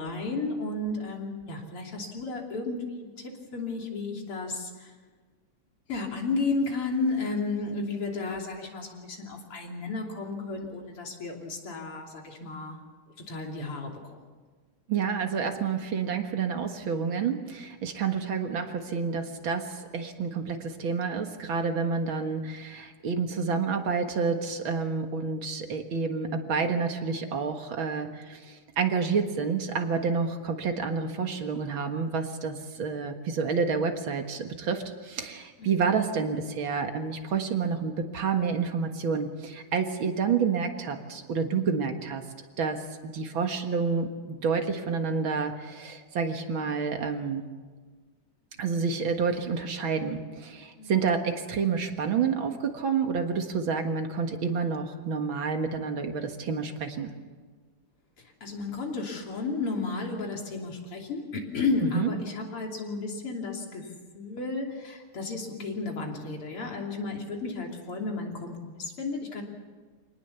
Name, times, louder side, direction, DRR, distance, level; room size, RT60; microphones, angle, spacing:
voice 1, 0.0-4.9 5.9-12.8 13.2-14.2 30.5-30.7 35.6-35.9 50.8-51.0 58.2-63.9 64.1-69.4, left 3 dB, 85° left, 1 dB, 4.0 m, -33 dB
voice 2, 14.9-42.2 42.6-47.5 48.6-57.1 61.9-62.1, right 5 dB, 65° right, 5 dB, 2.4 m, -29 dB
26.0 x 19.0 x 7.0 m, 1.5 s
omnidirectional pair, 2.4 m